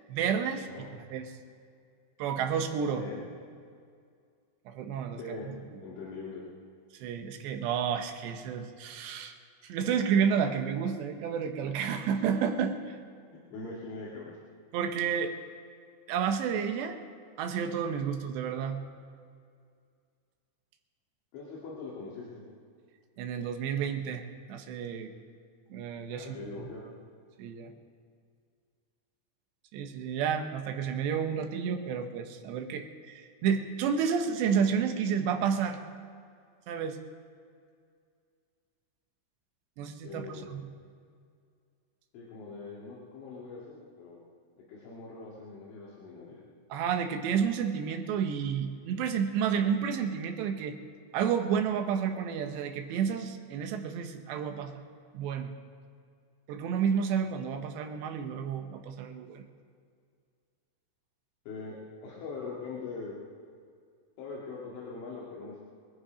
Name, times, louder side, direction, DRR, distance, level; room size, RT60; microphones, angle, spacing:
voice 1, 0.1-1.3 2.2-3.0 4.7-5.2 7.0-9.4 9.6-13.0 14.7-15.3 16.1-17.0 17.4-18.8 23.2-25.1 25.7-26.4 27.4-27.7 29.7-35.8 36.7-37.0 39.8-40.6 46.7-50.8 51.1-54.8 55.1-55.5 56.5-59.4, right 7 dB, 75° right, 6 dB, 2.8 m, -30 dB
voice 2, 2.9-3.3 5.1-5.5 5.8-6.4 13.3-14.4 21.3-22.4 26.1-26.9 40.0-40.5 42.1-44.2 44.7-46.4 61.5-63.2 64.2-65.7, left 3 dB, 75° left, -6 dB, 4.3 m, -42 dB
21.0 x 11.0 x 5.1 m, 2.2 s
omnidirectional pair, 5.6 m